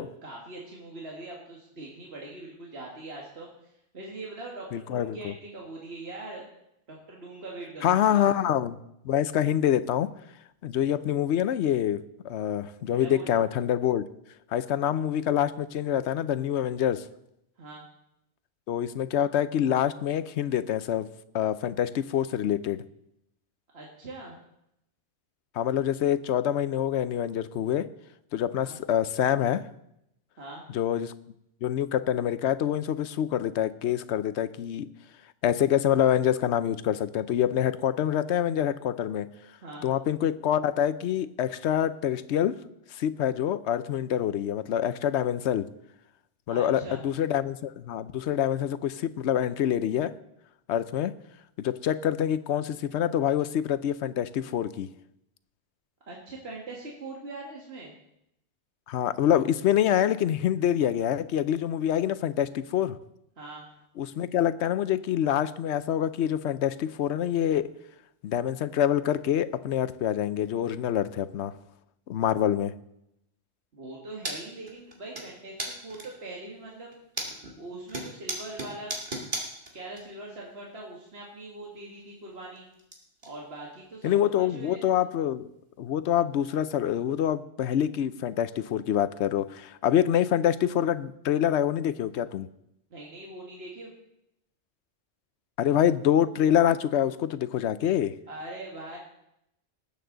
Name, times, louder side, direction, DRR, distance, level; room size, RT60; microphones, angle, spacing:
voice 1, 0.2-3.7 3.9-6.4 6.9-8.3 12.9-13.3 17.6-17.8 23.7-24.4 28.6-28.8 30.4-30.6 39.6-39.9 46.5-47.0 56.1-57.9 63.4-63.7 73.7-77.0 77.6-78.9 79.7-82.7 83.2-84.9 92.9-93.9 98.3-99.0, right 2 dB, 65° right, -2 dB, 2.1 m, -42 dB
voice 2, 4.7-5.3 7.8-8.8 9.0-10.1 10.6-14.0 14.5-17.0 18.7-21.1 21.3-22.8 25.6-27.9 28.3-29.7 30.7-31.1 31.6-34.9 35.4-39.3 39.8-42.5 42.9-45.7 46.5-50.1 50.7-51.1 51.6-54.9 58.9-63.0 64.0-67.7 68.2-71.5 72.1-72.7 84.0-85.5 85.8-92.5 95.6-98.1, left 10 dB, 75° left, 15 dB, 0.9 m, -26 dB
sound 1, 74.2-74.4 74.7-75.3 75.6-76.2 76.7-77.6 77.9-80.0 80.3-80.4 81.6-81.7 82.0-82.9 83.2-83.3 83.7-83.8 84.3-84.4 84.9-85.0 86.2-86.3, right 1 dB, 50° right, 2.3 m, -35 dB
19.5 x 8.6 x 3.9 m, 0.80 s
omnidirectional pair, 1.2 m